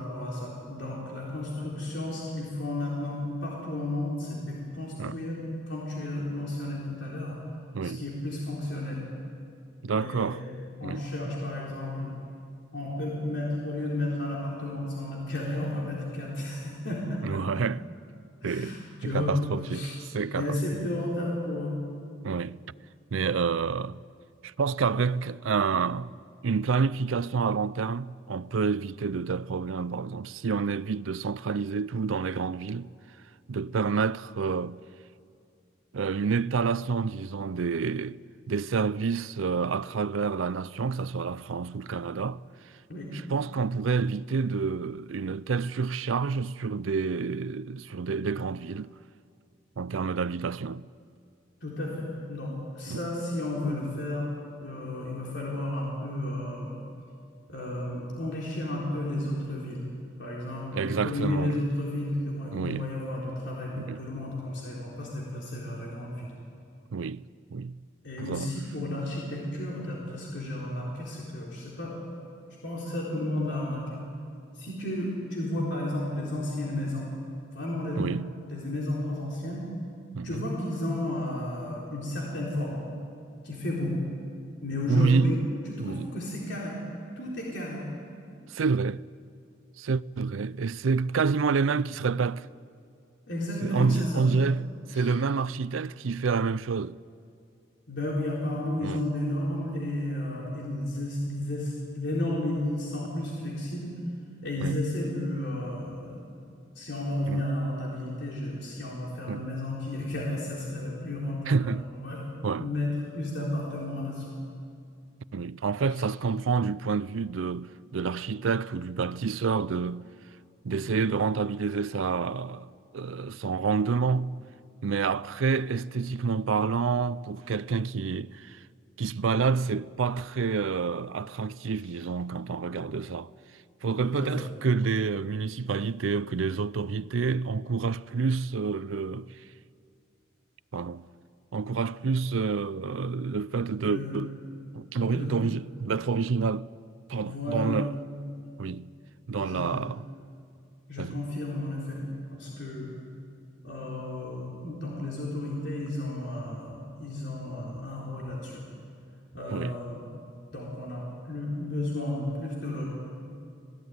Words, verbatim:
rapport à ça. Donc la construction, ce qu'il faut maintenant partout au monde, c'est de construire, comme tu le mentionnais tout à l'heure, ce Oui, qui est plus fonctionnel. Et d'accord. on Oui, cherche par exemple, on peut mettre, au lieu de mettre un appartement de cent mètres carrés, on va mettre quatre. ouais, c'est c'est Tu vois? catastrophique, c'est Et c'est catastrophique. plus rentable pour eux. Oui, mais euh, je pense qu'avec un, une planification à long terme, on peut éviter de tels problèmes. Par exemple, si on évite de centraliser tout dans les grandes villes, de permettre euh, euh, une étalation, disons, des, des services euh, à travers la nation, que ce soit la France ou le Canada, je Oui. pense qu'on pourrait éviter de, une telle surcharge sur des, sur des, des grandes villes en termes d'habitation. Tout à fait. Donc ça, si on veut le faire, euh, il va falloir un peu euh, euh, enrichir un peu les autres villes. Par exemple, éliminer les Exactement. autres villes, il doit, il doit Oui, y avoir du travail pour tout oui, le monde, comme ça ils ne vont pas se déplacer vers la grande ville. oui, oui. Et Pour, euh, aussi pour l'architecture, d'après ce que j'ai remarqué, c'est que, je sais pas, je pense que ça tout le monde l'a remarqué. Si tu, tu vois par exemple les anciennes maisons, vraiment les, oui. les maisons anciennes, tu vois Mhm. qu'ils ont euh, une certaine forme qui fait beau. Mais aujourd'hui, Oui, tu trouves que oui. c'est carré. Tout est carré. C'est vrai, c'est vrai. Et c'est quasiment les mêmes qui se répètent. C'est- On, Exactement, c'est di- on ça. dirait que c'est le même architecte qui fait la même chose. Ben oui, apparemment, ils ont des normes et euh, ils, es- ils es- les normes, ils sont plus flexibles et ils Oui, essaient de, euh, si on va revenir à la rentabilité, je- si on va faire oui, une maison qui est carrée, ça serait le plus rentable. On va ouais, mettre plus d'appartements là-dessus. oui. En fait, ça se comprend du point de vue de, de l'architecte ou du bâtisseur de, d'essayer de rentabiliser sa, euh, son rendement. Mais après, esthétiquement parlant, pour quelqu'un qui, qui se balade, c'est pas très euh, attractif, disons, quand on regarde ça. Il faudrait Tout à fait. peut-être que les euh, municipalités ou que les autorités encouragent plus euh, le, pardon, encouragent plus euh, le fait de, Le, d'ori- le, d'origi- d'être original, pardon, dans le, voilà, oui, dans je, la, je vas-y. confirme en effet, parce que euh, donc les autorités, ils ont, euh, ils ont euh, un rôle là-dessus. Oui. Euh, donc on a plus besoin de plus de logements.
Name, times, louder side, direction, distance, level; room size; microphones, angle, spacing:
voice 1, 0.0-7.4 7.8-9.0 9.9-10.4 10.8-12.1 12.7-17.6 18.4-20.0 20.3-21.8 42.9-43.1 51.6-54.3 54.6-56.8 57.5-59.9 60.2-66.3 68.0-72.0 72.6-74.0 74.5-77.1 77.5-78.0 78.5-79.7 80.2-82.8 83.4-83.9 84.6-85.4 85.7-86.8 87.2-87.9 93.3-94.3 94.9-95.1 97.9-104.0 104.4-106.2 106.8-112.2 112.6-114.3 115.9-116.0 134.0-134.5 143.8-144.2 145.0-145.3 147.2-147.8 149.4-149.8 150.9-152.0 152.3-152.9 153.6-158.6 159.3-160.0 160.5-162.8, left 1 dB, 60° left, 4.1 m, -32 dB
voice 2, 9.8-10.4 10.8-11.3 17.2-17.8 18.4-18.7 19.0-20.6 22.2-22.6 23.1-24.0 24.4-26.1 26.4-32.9 33.5-34.8 35.9-38.2 38.5-42.4 43.3-48.9 49.8-50.9 52.9-53.0 60.7-61.7 62.5-62.9 63.7-64.0 66.9-67.8 68.2-68.5 78.0-78.3 80.1-80.4 84.9-85.4 85.8-86.1 88.5-89.0 89.8-92.5 93.6-97.0 98.8-99.0 104.6-104.8 107.3-107.5 109.3-109.5 111.5-111.8 112.4-112.7 115.3-120.0 120.6-124.4 124.8-128.6 129.0-133.3 133.8-139.4 140.7-141.1 141.5-144.3 144.7-146.7 147.1-147.9 148.6-148.9 149.3-150.0 151.0-151.2 159.5-159.8, right 5 dB, 90° right, 0.5 m, -28 dB
25.5 x 18.0 x 9.5 m
head